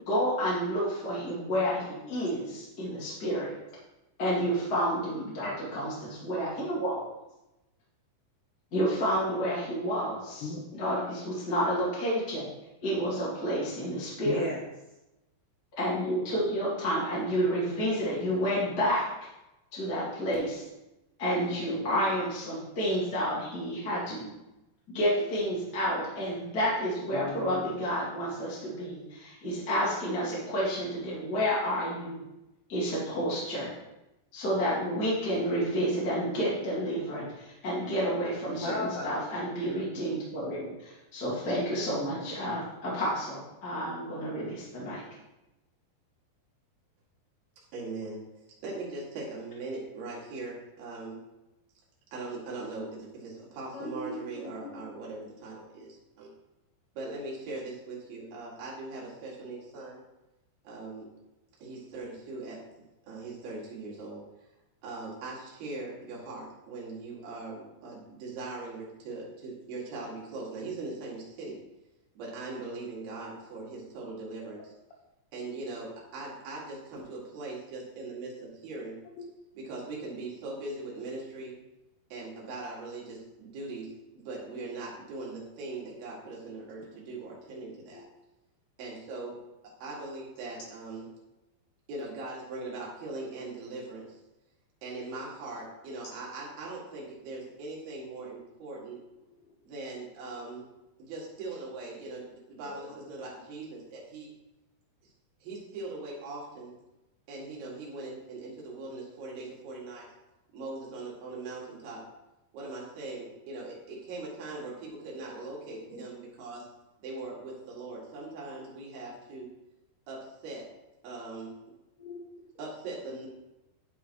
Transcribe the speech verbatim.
Go and look for him where he is in the spirit. And you found him, Doctor Constance, where he was. You found where he was. Not, it was not a location. It was a place in the spirit. Yes. And you took your time and you revisited. You went back to that place and you ironed some things out. He had to get things out. And that is where Right. probably God wants us to be. He's asking us a question today. Where are you? It's a posture so that we can revisit and get delivered and get away from certain Ah, stuff and be redeemed for it. So thank you so much, uh, Apostle. I'm going to release the mic. Amen. Let me just take a minute right here. Um, I don't I don't know if, if it's Apostle Marjorie or, or whatever the title is. Um, but let me share this with you. Uh, I do have a special needs son. Um, he's thirty-two at uh, he's thirty-two years old. Um, I share your heart when you are uh, desiring your to, to your child to be close. Now he's in the same city, but I'm believing God for his total deliverance. And you know, I I've just come to a place just in the midst of hearing, because we can be so busy with ministry and about our religious duties, but we are not doing the thing that God put us in the earth to do or attending to that. And so I believe that, um, you know, God is bringing about healing and deliverance. And in my heart, you know, I, I, I don't think there's anything more important than um, just stealing away. You know, the Bible lets us know about Jesus, that he he stealed away often. And, he, you know, he went in, in, into the wilderness forty days and forty nights, Moses on the, on the mountaintop. What am I saying? You know, it, it came a time where people could not locate him because they were with the Lord. Sometimes we have to upset, um, upset the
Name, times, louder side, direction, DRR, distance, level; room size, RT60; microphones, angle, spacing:
voice 1, 0.0-3.5 4.2-7.1 8.7-10.5 10.8-12.5 12.8-14.5 15.8-19.0 19.7-20.7 21.2-24.3 24.9-32.2 32.7-33.7 34.3-45.0, equal, 35° left, -7 dB, 1.7 m, -30 dB
voice 2, 5.0-5.6 10.4-10.9 14.2-14.6 21.7-22.0 25.2-25.3 27.1-27.7 30.2-30.4 38.6-39.1 44.8-45.0 53.7-54.8 79.0-79.3 86.6-87.1 87.9-88.1 99.2-99.6 102.6-103.0 122.0-122.6, left 2 dB, 85° left, -2 dB, 1.9 m, -39 dB
voice 3, 47.7-51.2 52.1-56.3 57.0-60.0 60.6-61.1 61.6-62.6 63.1-64.3 64.8-71.6 72.2-74.7 75.3-79.0 79.7-81.6 82.1-88.0 88.8-89.4 89.8-91.1 91.9-94.2 94.8-99.0 99.6-100.7 101.0-104.3 105.0-105.1 105.4-106.7 107.3-110.1 110.5-112.1 112.5-116.7 117.0-119.5 120.1-120.7 121.0-121.5 122.6-123.3, right 3 dB, 65° right, -4 dB, 3.6 m, -40 dB
11.0 x 3.9 x 4.6 m, 0.95 s
omnidirectional pair, 4.9 m